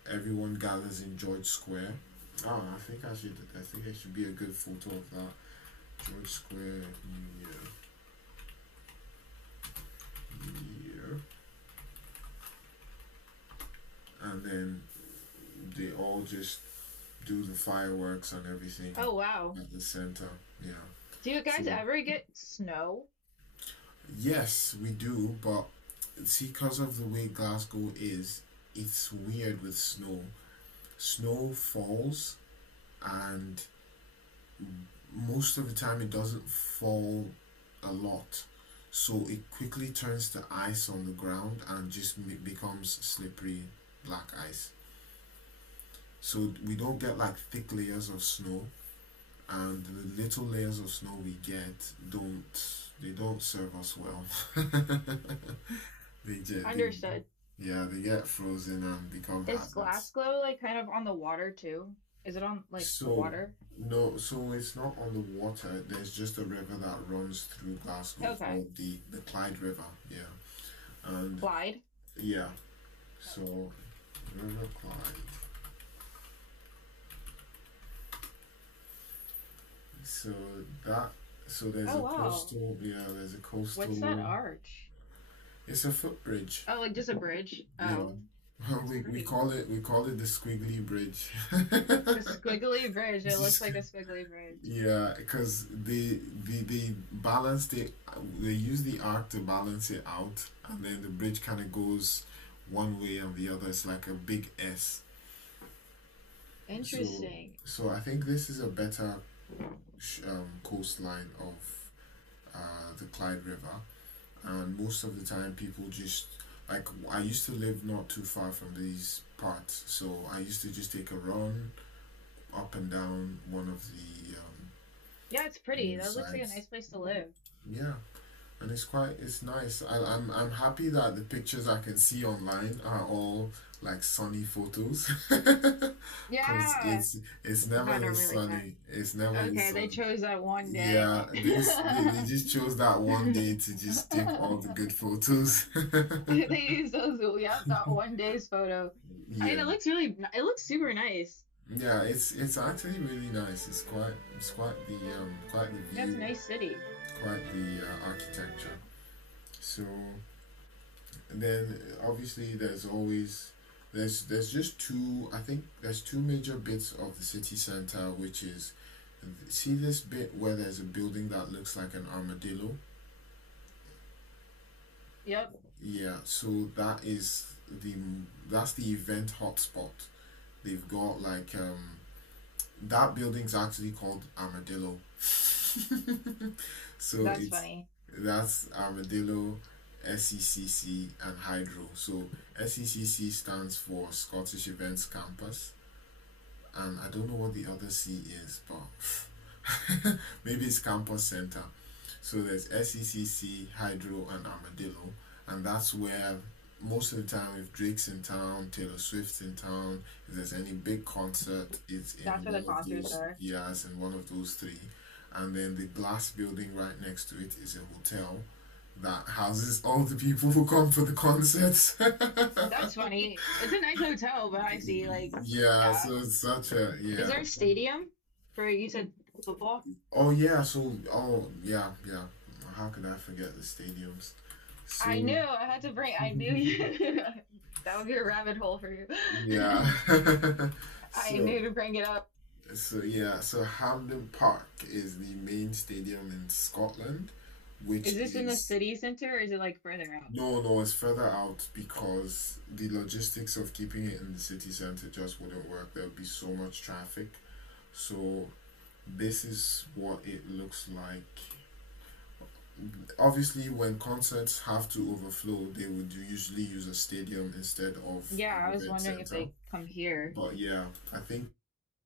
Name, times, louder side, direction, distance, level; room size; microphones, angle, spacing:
voice 1, 0.1-2.0 2.4-5.3 6.0-7.6 10.4-11.2 14.2-14.8 15.6-16.5 17.3-19.0 19.6-20.3 20.6-20.9 21.6-21.8 24.1-25.7 26.3-28.4 28.7-30.3 31.0-32.3 33.0-33.5 34.6-34.8 35.1-36.4 36.8-37.3 37.8-38.4 38.9-43.7 44.0-44.7 46.2-48.7 49.5-51.7 52.0-55.2 55.7-55.9 56.2-57.0 57.6-59.9 62.8-63.3 63.8-70.3 71.0-71.4 72.2-72.5 73.2-73.7 74.3-75.1 80.1-81.1 81.5-84.3 85.7-86.6 87.8-88.1 88.6-92.6 93.2-93.8 94.6-97.9 98.2-100.3 100.7-102.2 102.7-105.0 106.8-107.3 107.7-109.2 110.0-111.6 112.5-112.9 113.2-113.8 114.4-116.2 116.7-121.7 122.5-124.5 125.8-126.4 127.7-128.0 128.6-133.5 133.8-137.0 137.4-140.0 140.6-146.5 147.5-148.0 149.1-149.7 151.7-154.1 154.4-156.2 157.2-158.7 159.6-160.2 161.3-163.4 163.9-168.7 169.2-172.7 175.8-177.4 177.8-179.9 180.6-181.9 182.9-185.0 185.2-187.5 188.1-189.6 190.0-192.3 192.6-195.6 196.8-199.2 199.6-201.7 202.2-205.1 205.5-206.4 206.8-210.0 210.3-214.8 215.3-218.4 219.0-223.1 223.4-224.1 224.8-227.4 230.1-232.3 232.6-234.2 234.9-235.4 236.2-236.9 239.3-241.6 242.7-247.3 247.8-248.7 250.3-257.0 258.0-258.5 259.1-261.2 262.8-262.9 263.2-268.2 268.5-269.5 270.4-271.5, left 3 dB, 85° left, 1.1 m, -33 dB
voice 2, 18.9-19.6 21.2-23.0 55.7-55.8 56.6-57.2 59.5-62.0 62.2-62.9 63.1-63.5 68.2-68.6 71.4-71.8 73.3-73.4 81.8-82.5 83.8-84.9 86.7-88.2 89.1-89.2 92.5-94.6 106.7-107.5 109.5-109.8 125.3-127.3 136.3-137.0 137.8-138.6 139.3-141.1 141.3-142.3 142.5-142.6 143.1-143.4 143.9-144.7 146.3-148.9 149.4-151.4 156.0-156.8 175.3-175.6 187.2-187.8 212.2-213.3 222.7-225.4 225.8-226.1 227.2-228.1 228.6-229.1 229.5-229.8 235.0-237.4 237.8-239.9 241.1-242.2 248.0-250.3 268.3-269.4 269.7-270.4, left 5 dB, 35° left, 0.4 m, -33 dB
sound 1, 152.6-158.8, right 3 dB, 50° right, 0.6 m, -45 dB
3.2 x 2.8 x 2.3 m
head